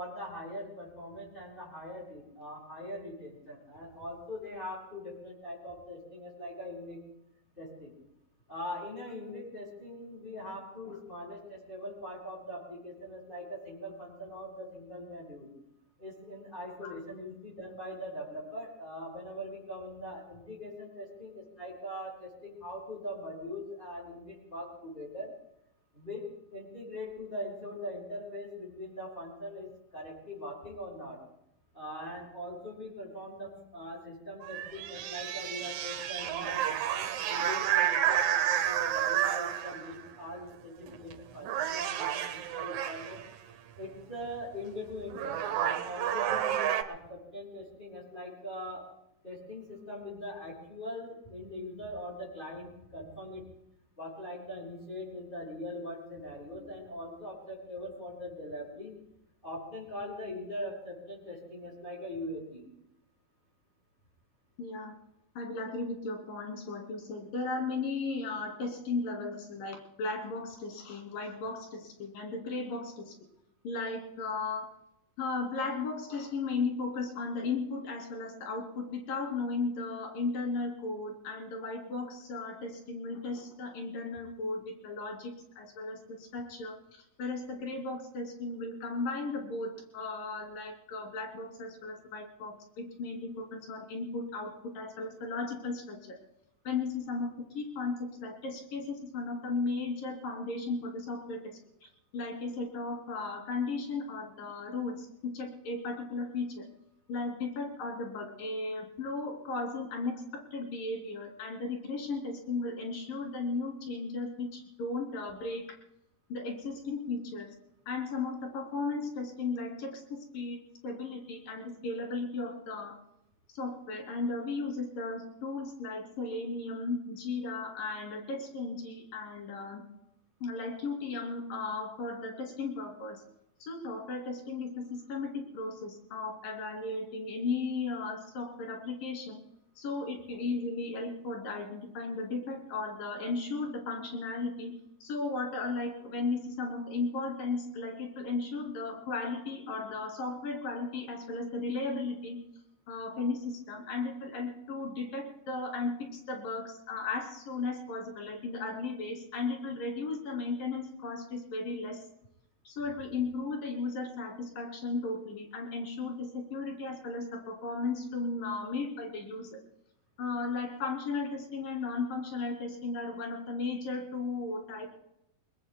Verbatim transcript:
for the higher performance and the higher re- uh, higher retention. And also they have two different type of testing as like a unit testing. Uh, in a unit testing, we have two smallest testable part of the application as like a single function or the single module is in isolation usually done by the developer. Uh, whenever we come in the integration testing, it's like uh, testing how to the modules and unit work together will integrate to the ensure the interface between the function is correctly working or not. Uh, and also we perform the uh, system testing just like the we are testing the system all specification it's uh, end to end acceptance testing as like uh, testing system with the actual end user or the client confirm it work like the initiate in the real world scenarios and also acceptable for the delivery often called the user acceptance testing as like a U A T. Yeah, I will agree with your points, what you said. There are many uh, testing levels like black box testing, white box testing, and the gray box testing. Like uh, uh, black box testing mainly focus on the input as well as the output without knowing the internal code, and the white box uh, testing will test the internal code with the logics as well as the structure, whereas the gray box testing will combine the both uh, like uh, black box as well as the white box, which mainly focus on input output as well as the logical structure. When we see some of the key concepts, like test cases is one of the major foundation for the software testing, like a set of uh, condition or the rules to check a particular feature, like defect or the bug, a flow causing unexpected behavior, and the regression testing will ensure the new changes which don't uh, break the existing features. And some of the performance testing like checks the speed, stability, and the scalability of the software. And uh, we uses the tools like Selenium, Jira, and uh, TestNG, and uh, like Q T M uh, for the testing purpose. So software testing is the systematic process of evaluating any uh, software application, so it can easily help for the identifying the defect or the ensure the functionality. So what are like when we see some of the importance, like it will ensure the quality or the software quality as well as the reliability uh, of any system, and it will help to detect the and fix the bugs uh, as soon as possible, like in the early ways, and it will reduce the maintenance cost is very less. So it will improve the user satisfaction totally and ensure the security as well as the performance to uh, meet by the user. Uh, like functional testing and non-functional testing are one of the major two types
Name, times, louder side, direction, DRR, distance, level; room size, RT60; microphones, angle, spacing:
voice 1, 0.0-7.0 7.6-8.0 8.5-15.5 16.0-25.3 25.9-31.2 31.7-43.2 43.8-48.8 49.2-53.5 54.0-58.9 59.4-62.7, left 1 dB, 15° left, -5 dB, 6.6 m, -41 dB
sound 1, 34.4-40.0 40.9-41.1 41.4-43.3 44.7-44.8 45.1-46.8, right 11 dB, 70° right, 2.0 m, -30 dB
voice 2, 64.6-65.0 65.4-73.1 73.6-74.7 75.2-96.2 96.6-101.6 102.1-106.6 107.1-115.6 116.3-117.5 117.9-120.6 120.8-123.0 123.5-129.9 130.4-133.2 133.6-139.4 139.8-144.7 145.0-152.4 152.9-162.1 162.6-169.6 170.2-174.9, left 3 dB, 85° left, 2 dB, 4.6 m, -35 dB
29.5 x 20.5 x 2.3 m, 0.82 s
omnidirectional pair, 3.8 m